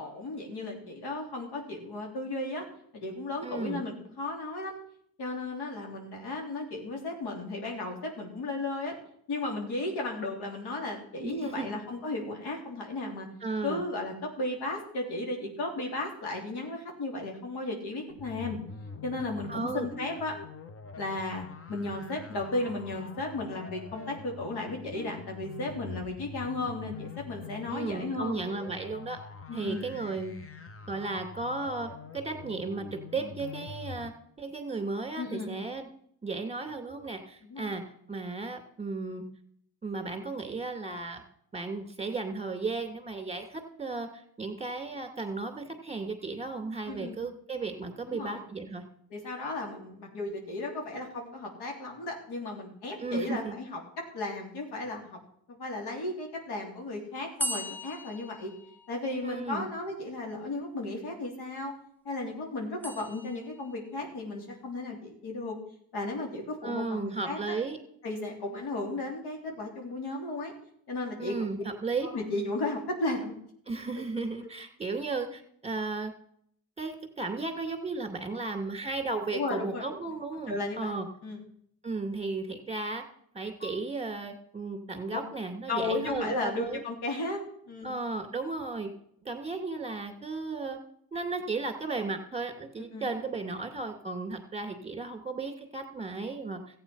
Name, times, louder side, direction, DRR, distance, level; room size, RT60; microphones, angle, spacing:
voice 1, 0.0-2.6 2.9-4.8 5.2-9.0 9.3-13.3 13.6-18.6 19.0-20.4 21.0-28.4 29.5-29.8 35.2-35.5 37.4-37.7 46.9-47.2 48.1-48.4 49.1-55.2 55.5-58.5 58.9-61.7 62.0-65.6 65.9-67.6 68.0-70.5 70.9-71.4 72.0-73.3 74.2-74.3 79.3-79.8 80.5-80.9 81.2-81.4 85.1-85.2 85.7-87.9 92.9-93.0, left 2 dB, 90° left, 1 dB, 3.1 m, -35 dB
voice 2, 3.4-3.8 11.2-11.7 13.4-13.8 19.5-19.9 27.7-29.2 29.5-30.4 30.9-34.1 34.4-35.9 36.2-37.8 38.1-39.2 39.8-41.2 41.5-48.8 53.0-53.6 59.2-59.7 66.6-67.8 71.2-72.1 73.7-76.1 76.8-81.1 81.8-83.0 83.3-86.8 87.8-88.9 89.2-90.8 91.1-96.6, right 3 dB, 15° right, 5 dB, 2.5 m, -35 dB
sound 1, 18.1-34.1, left 4 dB, 35° left, 1.2 m, -45 dB
sound 2, 57.4-59.4 62.8-63.9, equal, 5° left, 1.0 m, -38 dB
14.5 x 8.8 x 5.7 m, 0.67 s
cardioid pair, 80°, 38 cm